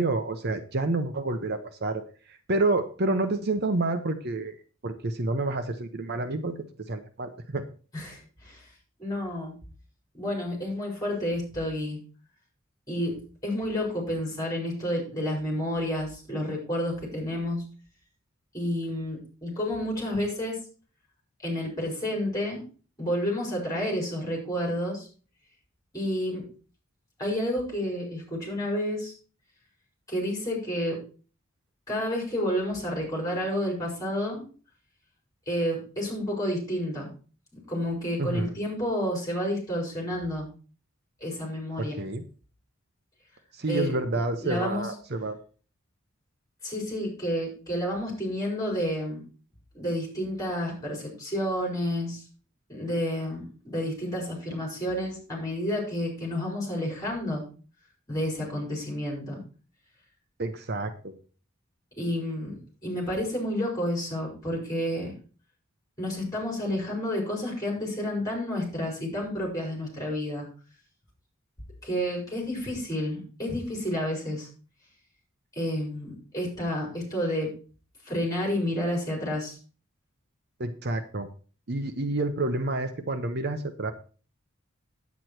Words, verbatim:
o sea, ya no va a volver a pasar. Pero, pero no te sientas mal porque, porque si no me vas a hacer sentir mal a mí porque tú te sientes mal. No, bueno, es muy fuerte esto y, y es muy loco pensar en esto de, de las memorias, los recuerdos que tenemos y, y cómo muchas veces en el presente volvemos a traer esos recuerdos y hay algo que escuché una vez que dice que cada vez que volvemos a recordar algo del pasado eh, es un poco distinto, como que con el Ujú. tiempo se va distorsionando esa Ok. memoria. Sí, es Eh, verdad, se la va, vamos, se va. sí, sí, que, que la vamos teniendo de, de distintas percepciones, de, de distintas afirmaciones a medida que, que nos vamos alejando de ese acontecimiento. Exacto. Y, y me parece muy loco eso, porque nos estamos alejando de cosas que antes eran tan nuestras y tan propias de nuestra vida, que, que es difícil, es difícil a veces eh, esta, esto de frenar y mirar hacia atrás. Exacto. Y, y el problema es que cuando miras hacia atrás,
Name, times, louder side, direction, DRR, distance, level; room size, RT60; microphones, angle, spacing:
voice 1, 0.0-2.0 2.3-4.5 4.8-6.5 6.9-7.6 38.2-38.5 41.8-42.2 43.5-45.4 60.4-61.1 80.6-81.3 81.7-83.9, right 2 dB, 50° right, 8 dB, 0.9 m, -29 dB
voice 2, 7.9-8.7 9.0-9.5 10.1-12.0 12.9-17.6 18.5-20.6 21.4-22.6 23.0-25.1 25.9-26.5 27.2-29.1 30.1-31.0 31.9-34.5 35.5-37.1 37.5-40.5 41.2-42.0 43.7-44.0 44.4-44.9 46.6-49.2 49.7-52.2 52.7-57.4 58.1-59.4 62.0-65.1 66.0-70.5 71.8-74.5 75.5-77.5 78.0-79.6, equal, 15° left, -1 dB, 4.8 m, -30 dB
9.3 x 8.3 x 4.4 m, 0.37 s
head